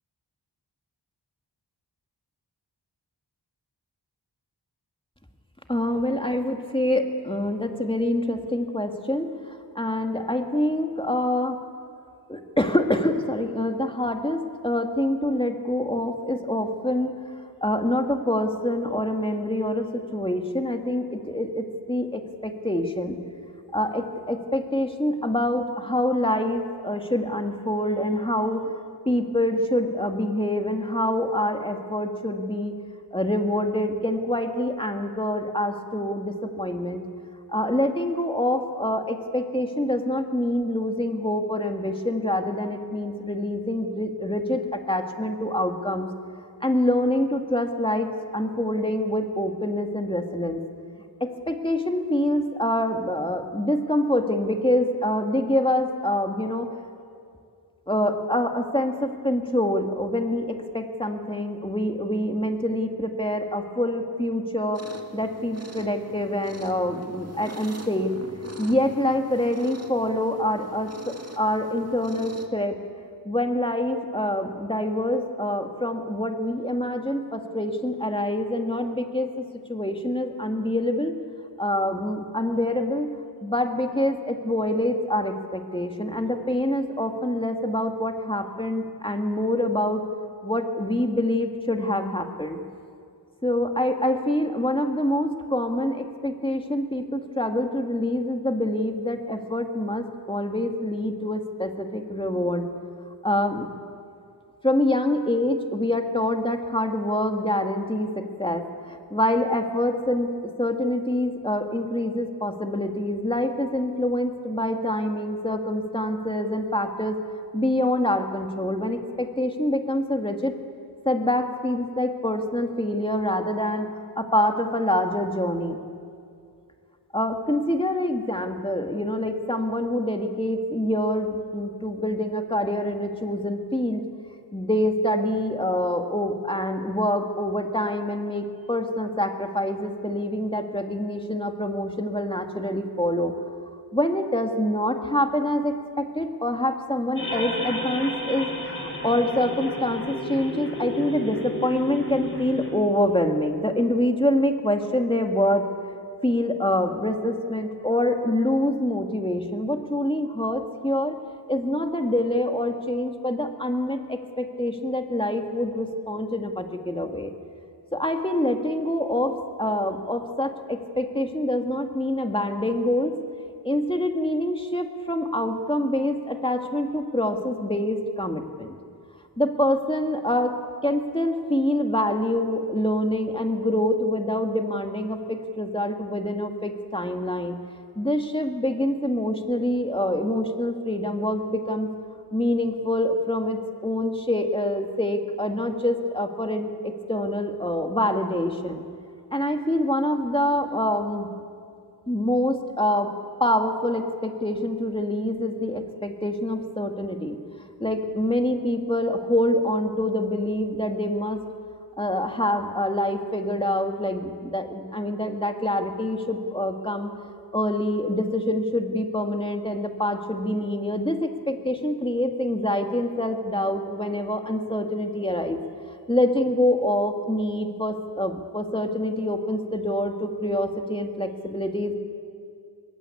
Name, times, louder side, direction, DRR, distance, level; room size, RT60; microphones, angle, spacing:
voice 1, 5.7-11.6 12.3-17.2 17.6-23.2 23.7-28.7 29.1-32.7 33.1-37.0 37.5-46.1 46.6-50.6 51.2-56.7 57.9-64.8 65.1-68.1 68.6-72.8 73.3-79.4 79.7-81.1 81.6-83.1 83.4-90.1 90.4-92.6 93.4-102.7 103.2-103.7 104.6-117.2 117.5-120.5 121.1-123.9 124.2-125.8 127.1-134.0 134.5-143.3 143.9-148.5 148.8-155.6 156.2-161.2 161.5-167.3 167.9-173.1 173.6-178.8 179.4-180.6 180.8-187.6 188.0-191.9 192.3-198.8 199.3-201.3 202.1-203.1 203.4-207.4 207.8-211.4 212.0-217.1 217.5-225.6 226.1-231.9, left 1 dB, 10° left, 4 dB, 2.2 m, -26 dB
sound 1, 64.8-72.5, right 2 dB, 35° right, 2.0 m, -42 dB
sound 2, 147.2-152.7, equal, 30° left, 6.4 m, -32 dB
23.0 x 22.0 x 8.6 m, 2.4 s
wide cardioid pair, 55°, 44 cm